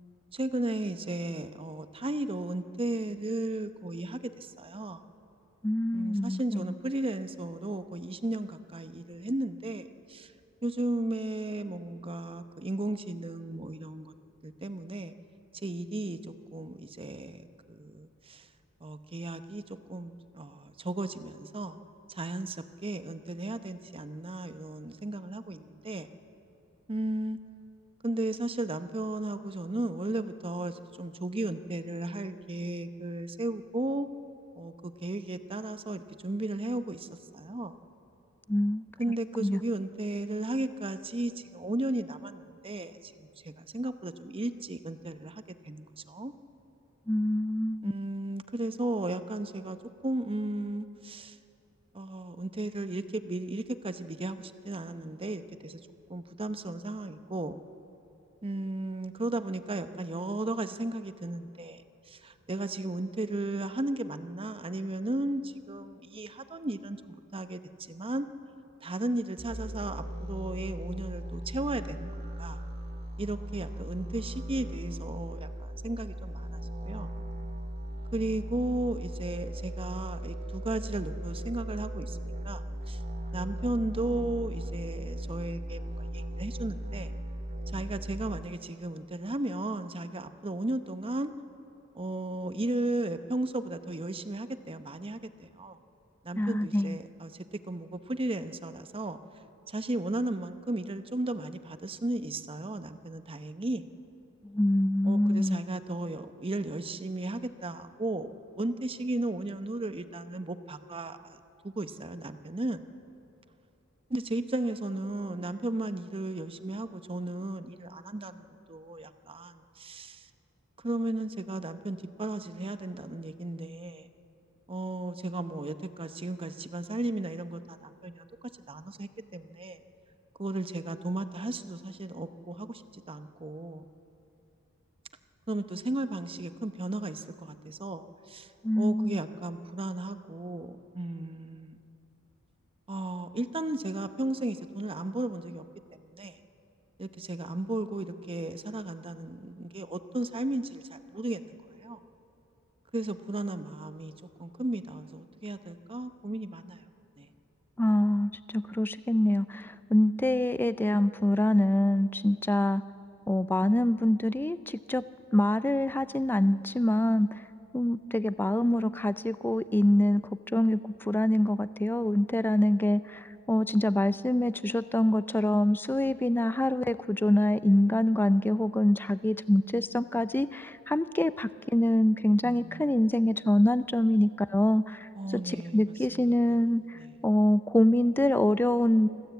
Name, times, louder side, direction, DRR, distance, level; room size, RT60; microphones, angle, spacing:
voice 1, 0.3-5.0 5.9-10.3 10.6-14.1 14.4-15.1 15.6-16.2 16.5-17.4 17.7-18.5 18.8-19.6 19.9-21.8 22.1-26.1 26.9-27.4 28.0-34.1 34.6-37.1 37.3-37.7 39.0-46.3 47.8-49.8 50.0-51.4 51.9-55.8 56.1-57.6 58.4-61.8 62.1-67.6 67.9-68.3 68.8-72.6 73.2-77.1 78.1-83.0 83.3-87.1 87.7-91.3 91.9-95.8 96.2-99.2 99.7-103.8 105.0-112.9 114.1-120.3 120.8-124.1 124.7-128.2 128.7-129.8 130.4-133.8 135.5-138.5 138.8-141.8 142.9-145.6 145.9-146.4 147.0-152.0 152.9-154.1 154.4-156.8 157.2-157.3 182.4-183.0 185.2-187.2, right 2 dB, 25° right, 10 dB, 0.8 m, -35 dB
voice 2, 5.6-6.6 38.5-38.8 39.4-39.6 47.1-47.9 96.4-97.0 104.5-105.6 138.6-139.2 157.8-159.6 159.9-162.8 163.3-164.6 164.9-165.0 165.3-167.3 167.7-170.2 170.5-173.2 173.5-185.0 185.3-185.4 185.7-186.8 187.2-189.1, left 1 dB, 10° left, 14 dB, 0.4 m, -25 dB
sound 1, 69.4-88.4, right 1 dB, 45° right, 2.1 m, -38 dB
25.5 x 15.0 x 8.2 m, 3.0 s
head